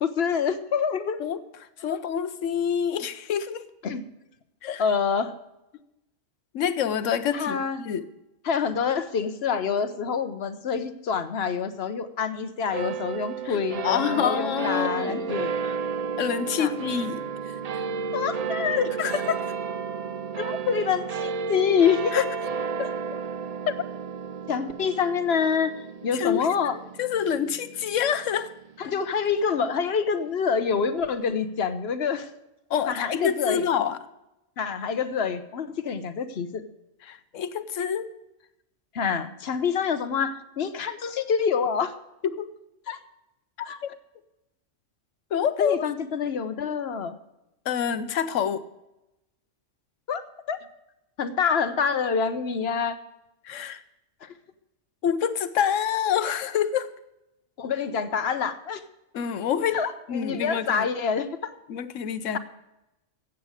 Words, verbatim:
不是，什么什么东西？呃，你再给我多一个提它示。它有很多的形式啊，有的时候我们是会去转它，有的时候又按一下，有的时候用推，有的时候用拉这样子。哦，冷气啊，机。怎么可以冷气机？墙壁上面呢有什么？就是冷气机啊。它就还有一个门，还有一个字而已，我又不能跟你讲那个，哦，它它一个字哦啊，哈，还一个字而已，忘记跟你讲这个提示。一个字。哈，墙壁上有什么啊？你一看出去就有啊。哦，这里房间真的有的。嗯，插头。很大很大的两米啊。我不知道。我跟你讲答案啦。嗯，我会，你你不要眨眼。我可以理解。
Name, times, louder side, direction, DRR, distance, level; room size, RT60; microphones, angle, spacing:
voice 1, 0.0-1.2 1.9-2.0 3.8-4.0 4.8-5.3 7.3-7.8 8.4-15.5 16.6-16.7 18.1-18.9 20.4-22.3 24.5-25.7 26.0-26.8 28.8-32.3 32.9-33.6 34.6-36.6 38.9-41.9 42.9-43.0 43.6-43.8 45.6-47.2 50.1-50.6 51.2-53.0 54.2-54.3 57.6-58.8 59.7-61.5, left 6 dB, 60° left, 11 dB, 1.0 m, -26 dB
voice 2, 1.8-3.7 4.6-4.8 6.5-8.1 13.4-15.2 15.6-15.8 16.2-17.6 19.0-19.4 22.1-22.2 22.8-22.9 26.1-26.5 27.0-28.5 32.7-34.0 37.1-38.1 42.2-42.5 43.6-43.9 45.3-45.9 47.7-48.6 53.4-53.8 55.0-56.9 59.1-60.9 61.7-62.4, left 8 dB, 85° left, 13 dB, 1.1 m, -27 dB
sound 1, 12.7-29.4, right 5 dB, 65° right, 0.4 m, -32 dB
15.0 x 8.4 x 4.8 m, 0.93 s
omnidirectional pair, 1.3 m